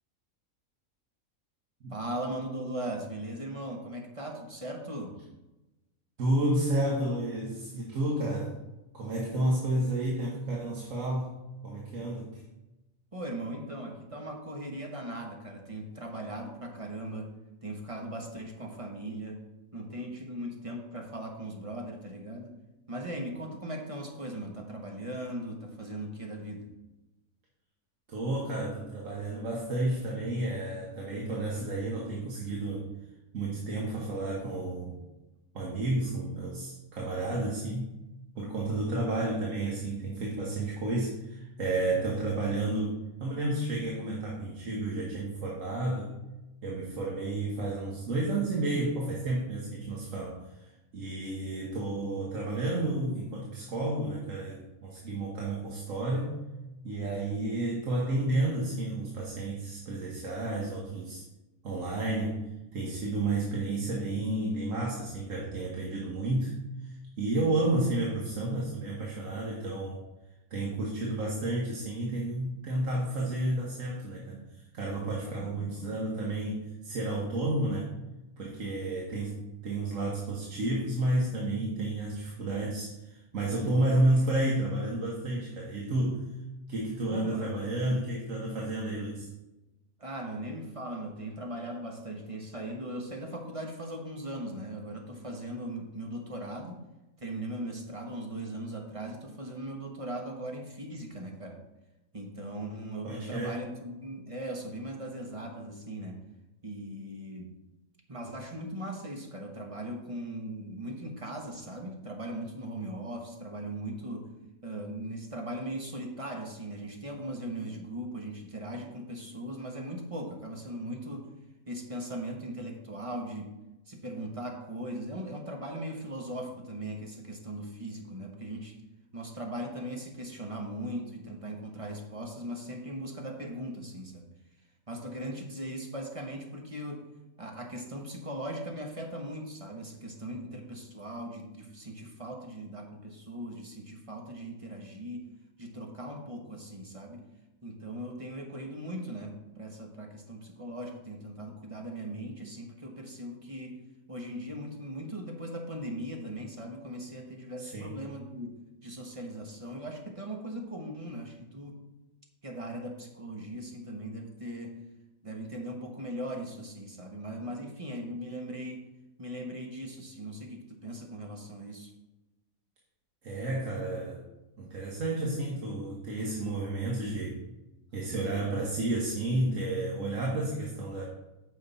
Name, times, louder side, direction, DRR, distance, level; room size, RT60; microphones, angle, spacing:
voice 1, 1.9-5.2 13.1-17.3 17.6-19.4 19.7-22.5 22.9-26.7 75.2-76.1 87.1-87.8 90.0-96.8 97.2-101.6 102.1-106.2 106.6-107.5 108.1-114.3 114.6-121.3 121.7-123.5 123.9-128.8 129.1-134.3 134.9-137.1 137.4-145.3 145.6-147.2 147.6-153.8 154.1-161.8 162.4-164.8 165.2-168.9 169.2-171.9, right 1 dB, 25° right, 2 dB, 1.2 m, -39 dB
voice 2, 6.2-8.6 8.9-11.3 11.6-12.4 28.1-32.9 33.3-35.0 35.5-37.9 38.4-46.1 46.6-56.4 56.8-61.2 61.6-66.6 66.9-70.0 70.5-77.9 78.4-86.3 86.7-89.3 103.0-103.6 157.6-158.0 173.2-174.2 174.6-177.4 177.9-181.0, right 2 dB, 70° right, -2 dB, 1.6 m, -31 dB
9.0 x 6.4 x 4.1 m, 0.98 s
omnidirectional pair, 1.4 m